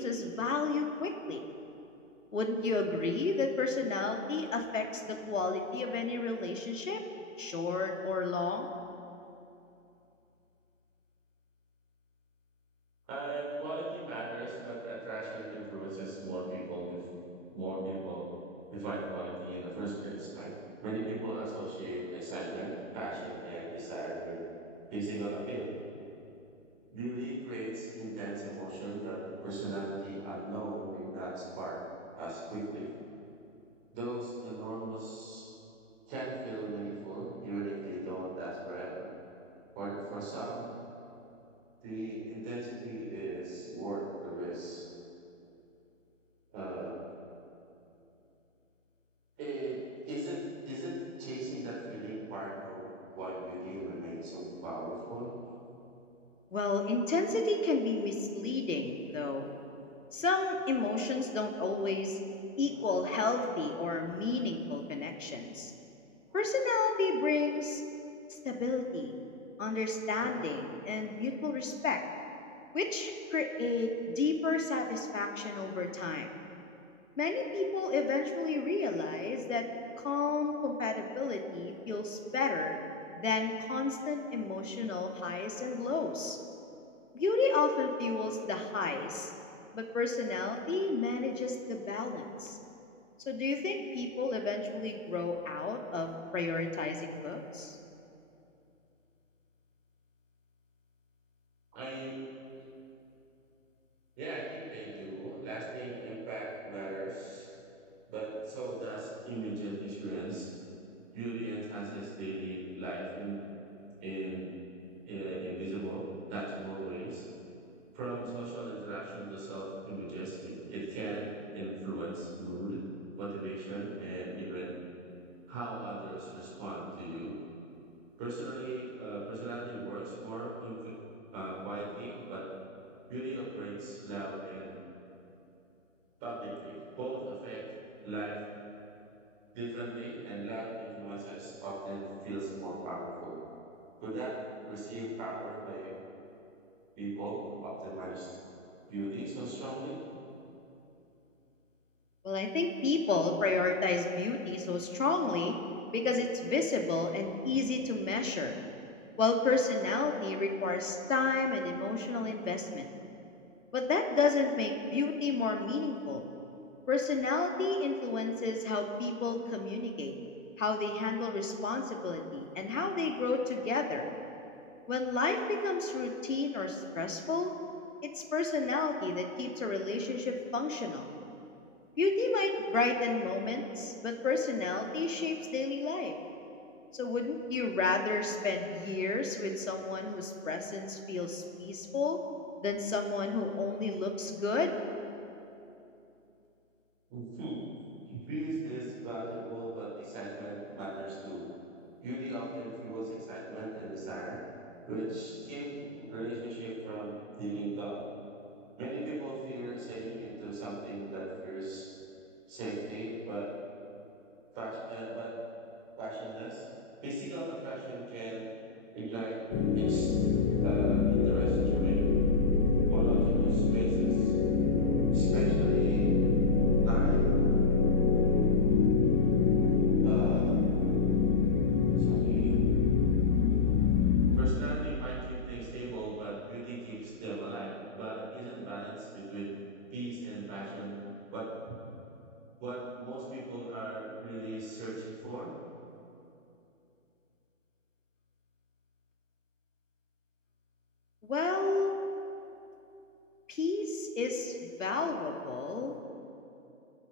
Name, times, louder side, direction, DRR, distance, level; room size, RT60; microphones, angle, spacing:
voice 1, 0.0-1.4 2.3-7.0 7.4-8.7 56.5-59.5 60.1-62.2 62.6-65.7 66.3-67.8 68.3-69.1 69.6-72.0 72.7-76.3 77.2-79.7 80.0-82.8 83.2-86.4 87.1-89.3 89.7-92.6 93.3-97.8 152.2-155.6 155.9-158.6 159.2-162.9 163.7-166.2 166.9-170.1 170.6-174.1 174.9-177.5 178.0-181.0 182.0-186.1 186.9-192.2 192.6-194.8 251.2-252.1 253.5-256.0, left 3 dB, 70° left, 3 dB, 2.6 m, -32 dB
voice 2, 13.1-17.1 17.5-18.3 18.7-20.5 20.8-24.4 24.9-25.7 26.9-31.8 32.1-32.9 33.9-35.5 36.1-39.1 39.7-40.7 41.8-44.9 46.5-47.0 49.4-55.4 62.6-62.9 66.3-66.4 70.2-70.3 101.7-102.2 102.5-102.6 104.2-107.5 108.1-110.5 111.1-113.4 114.0-114.5 115.0-116.0 116.3-117.2 117.9-122.8 123.2-124.8 125.5-127.4 128.2-130.9 131.3-132.5 133.1-134.8 136.2-137.6 138.0-138.4 139.5-143.4 144.0-145.9 147.0-148.3 148.9-150.0 197.1-197.6 198.1-201.5 202.0-204.4 204.8-208.1 208.8-211.9 212.5-213.5 214.5-215.3 216.0-216.7 217.0-218.5 218.9-219.4 219.7-220.2 220.6-222.1 222.9-224.3 225.1-226.1 226.8-227.2 230.0-230.6 232.0-232.6 234.3-239.5 239.9-241.0 241.3-241.8 242.6-245.5, right 2 dB, 20° right, -6 dB, 5.1 m, -39 dB
sound 1, 219.5-234.5, left 5 dB, 15° left, 0.9 m, -25 dB
28.5 x 11.5 x 8.3 m, 2.8 s
hypercardioid pair, 155°, 39 cm